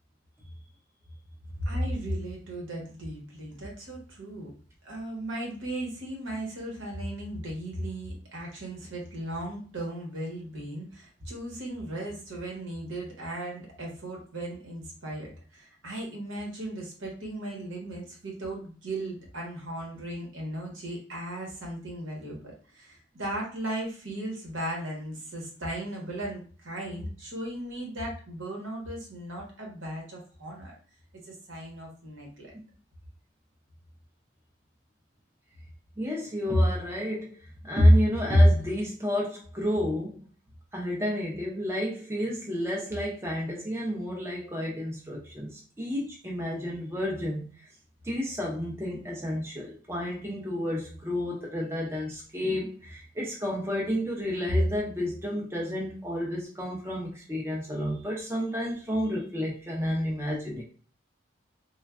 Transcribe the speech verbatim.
I relate to that deeply. That's so true. Uh, might be I see myself aligning daily actions with long term well being, choosing rest when needed and effort when inspired. I imagine respecting my limits without guilt and honoring energy as something valuable. That life feels balanced, sustainable, and kind, showing me that burnout is not a badge of honor, it's a sign of neglect. Yes, you are right. And you know, as these thoughts grow alternative, life feels less like fantasy and more like quiet instructions. Each imagined version teaches something essential, pointing towards growth rather than escape. It's comforting to realize that wisdom doesn't always come from experience alone, but sometimes from reflection and imagining.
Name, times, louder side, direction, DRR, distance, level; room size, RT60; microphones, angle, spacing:
voice 1, 1.6-4.5 4.8-22.4 22.7-30.7 31.2-32.5, right 1 dB, 80° right, -1 dB, 1.0 m, -36 dB
voice 2, 36.0-37.4 37.6-40.2 40.7-47.5 48.0-60.6, equal, 15° right, -2 dB, 0.4 m, -28 dB
3.2 x 2.2 x 2.3 m, 0.40 s
head